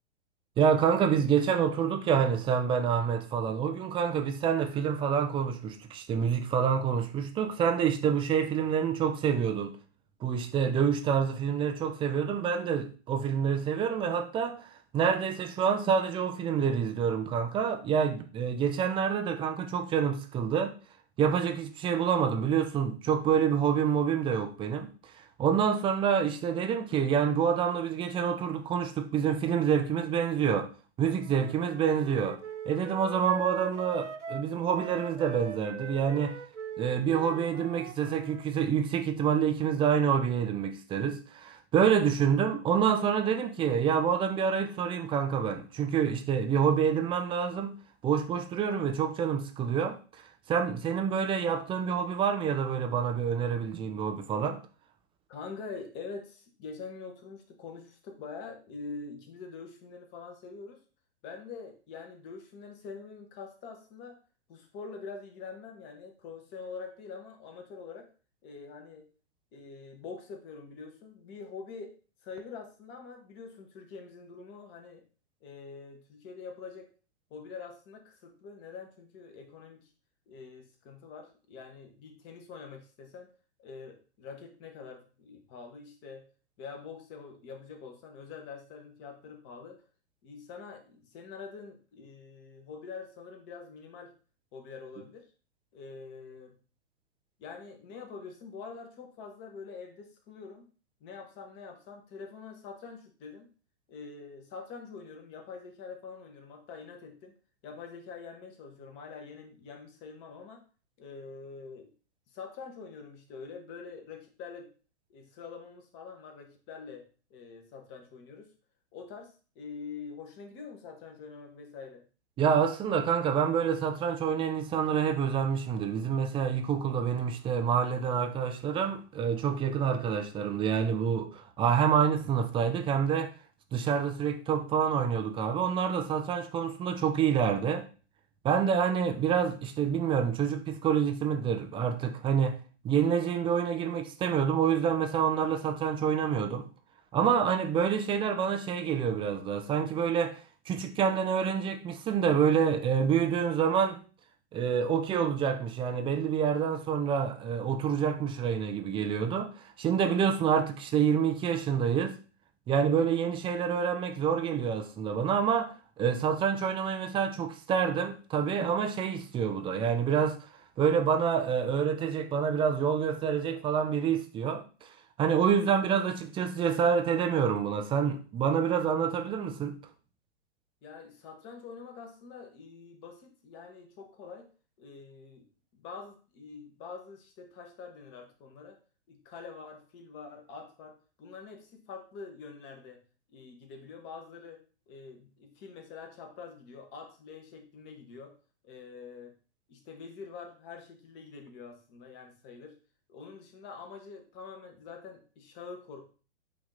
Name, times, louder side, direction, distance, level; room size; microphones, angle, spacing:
voice 1, 0.6-9.8 10.2-20.7 21.2-24.9 25.2-30.7 31.0-32.4 32.7-36.4 36.8-47.8 48.0-50.0 50.5-54.6 122.4-133.3 133.7-137.9 138.4-142.6 142.8-146.6 147.1-154.0 154.5-162.2 162.7-170.4 170.8-174.9 175.2-179.8, right 7 dB, 15° right, 0.6 m, -27 dB
Wind instrument woodwind instrument, 31.1-38.4, right 6 dB, 90° right, 0.6 m, -40 dB
voice 2, 55.3-60.8 61.2-64.2 64.5-68.1 68.4-69.0 69.5-71.9 72.2-75.0 75.4-76.9 77.3-79.9 80.3-83.3 83.6-86.2 86.6-89.8 90.2-94.1 94.5-95.2 95.7-96.5 97.4-100.7 101.0-103.5 103.9-107.3 107.6-110.6 111.0-111.9 112.3-114.7 115.1-117.0 117.3-118.5 118.9-122.0 180.8-184.5 184.8-185.5 185.7-188.8 189.1-193.0 193.3-198.3 198.6-199.3 199.7-202.7 203.1-206.0, left 5 dB, 30° left, 1.4 m, -45 dB
8.4 x 3.0 x 3.8 m
figure-of-eight pair, 115°, 34 cm